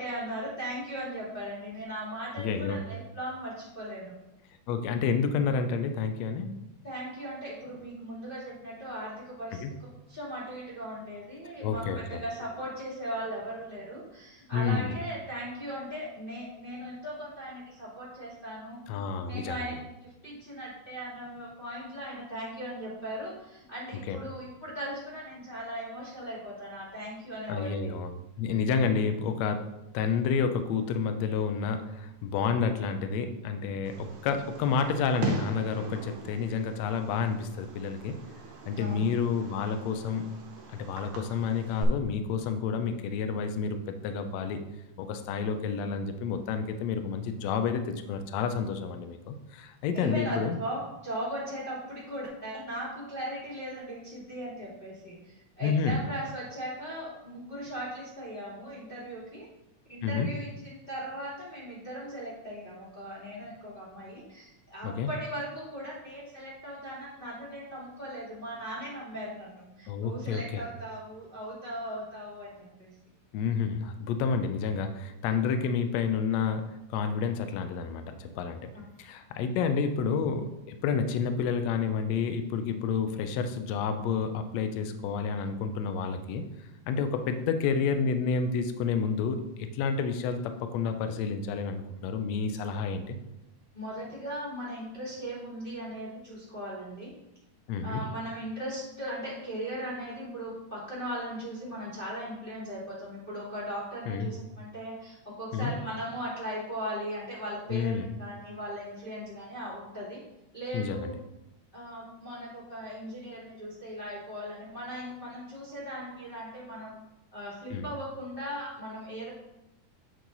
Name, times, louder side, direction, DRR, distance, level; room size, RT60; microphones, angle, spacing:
voice 1, 0.0-4.1 6.8-9.7 10.1-18.8 19.3-27.9 38.7-39.0 49.9-59.5 59.9-72.9 93.7-97.1 97.8-110.2 110.5-111.1 111.7-116.9 117.3-119.3, equal, 20° left, -8 dB, 2.0 m, -38 dB
voice 2, 2.4-2.8 4.7-6.5 9.6-9.7 11.6-12.2 14.5-15.0 18.9-19.7 24.1-24.2 27.5-28.1 28.4-29.7 29.9-38.1 38.7-40.3 40.7-44.6 45.0-50.6 55.6-56.0 60.0-60.3 64.8-65.1 69.9-70.6 73.3-78.7 79.0-86.4 86.9-93.2 97.7-98.0 104.1-104.3 105.5-105.7 107.7-108.1 110.7-111.2 117.7-117.9, left 6 dB, 80° left, 7 dB, 1.6 m, -30 dB
Fireworks, 33.8-41.8, right 3 dB, 55° right, 1.6 m, -40 dB
8.4 x 4.7 x 4.0 m, 0.92 s
omnidirectional pair, 3.8 m